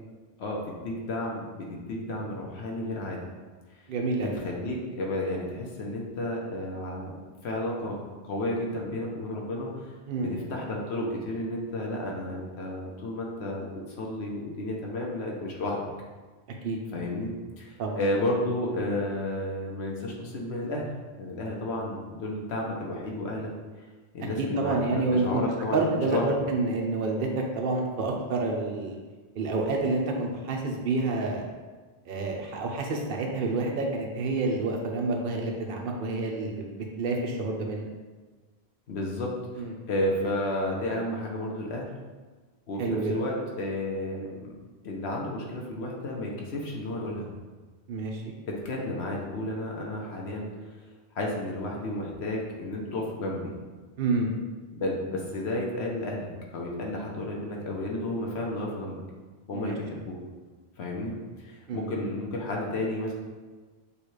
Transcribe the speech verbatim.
آه، بتدّيك دعم بتدّيك دعم روحاني غير عادي، جميل أوي. بتخلّيك يعني تحس إن أنت آآ في علاقة قوية جدًا بينك وبين ربنا، إمم. بتفتح لك طرق كتير إن أنت لأ، أنا أنت طول ما أنت بتصلّي والدنيا تمام، لأ أنت مش لوحدك، أكيد. فاهمني؟ طبعًا. آآ برضه آآ ما ننساش نصيب من الأهل، الأهل طبعًا دول دعمك الوحيد وأهلك الناس أكيد اللي طبعًا معاك، يعني وأن مشاعرك وأنت طبعًا ذكرت مش ذكرت لوحدك. إن إن والدتك طبعًا في أكتر ال الأوقات اللي أنت كنت حاسس بيها آآ ح أو حاسس ساعتها بالوحدة، كانت هي اللي واقفة جنبك وهي اللي بتدعمك وهي اللي بتلافي الشعور ده منّك. بالضبط، إمم. آآ فدي أهم حاجة برضه الأهل، وفي حلو نفس جدًا. الوقت آمم اللي عنده مشكلة في الوحدة ما يتكسفش إن هو يقولها، ماشي. اتكلم عادي، قُل أنا أنا حاليًا حاسس إني لوحدي ومحتاج إن أنتم تقفوا جنبي، إمم. ب بس ده يتقال لأهلك أو يتقال لحد قريب منك أوي، لإن دول هُم فعلًا اللي هيقفوا جنبك، هُم اللي ماشي. بيحبوك، فاهمني؟ إمم. ممكن ممكن حد تاني مثلًا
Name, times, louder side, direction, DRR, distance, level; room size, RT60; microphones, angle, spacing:
voice 1, 0.4-3.2 4.3-7.1 7.4-8.0 8.2-9.7 10.2-15.8 16.9-20.9 21.2-23.5 24.1-26.4 38.9-41.9 42.7-44.5 44.8-47.3 48.5-50.5 51.1-53.5 54.7-59.0 59.5-60.2 60.8-63.1, left 1 dB, 80° left, -1 dB, 1.0 m, -32 dB
voice 2, 3.9-4.3 10.1-10.4 16.6-16.8 17.8-18.0 24.4-25.4 25.7-29.0 29.3-31.5 32.1-37.8 39.6-39.7 42.8-43.1 47.9-48.3 54.0-54.3 59.5-59.8 61.7-62.0, right 3 dB, 60° right, 0 dB, 0.8 m, -28 dB
6.8 x 2.3 x 3.2 m, 1.3 s
omnidirectional pair, 1.1 m